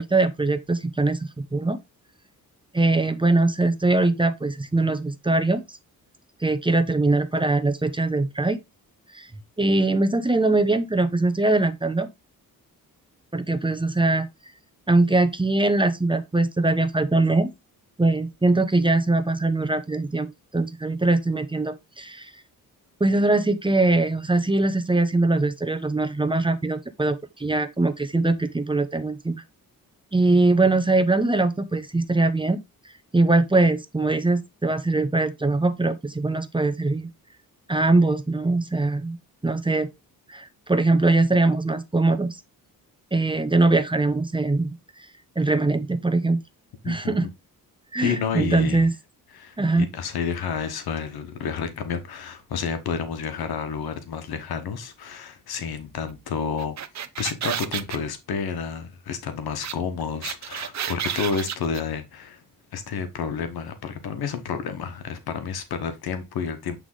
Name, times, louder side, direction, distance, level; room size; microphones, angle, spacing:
voice 1, 0.0-1.8 2.7-5.6 6.4-8.6 9.1-9.3 9.6-12.1 13.3-14.3 14.9-17.5 18.0-22.3 23.0-29.4 30.1-32.6 33.1-37.1 37.7-39.2 39.4-39.9 40.3-42.4 43.1-44.8 45.4-46.4 46.8-47.3 47.9-48.9 49.6-49.9, right 2 dB, 15° right, 0.8 m, -22 dB
voice 2, 48.0-48.9 49.3-56.8 57.2-62.4 62.7-66.8, left 6 dB, 85° left, 1.1 m, -30 dB
sound 1, 56.6-58.0 59.6-59.7 60.0-61.8, right 9 dB, 50° right, 0.7 m, -31 dB
8.0 x 3.5 x 3.7 m
cardioid pair, 95°, 36 cm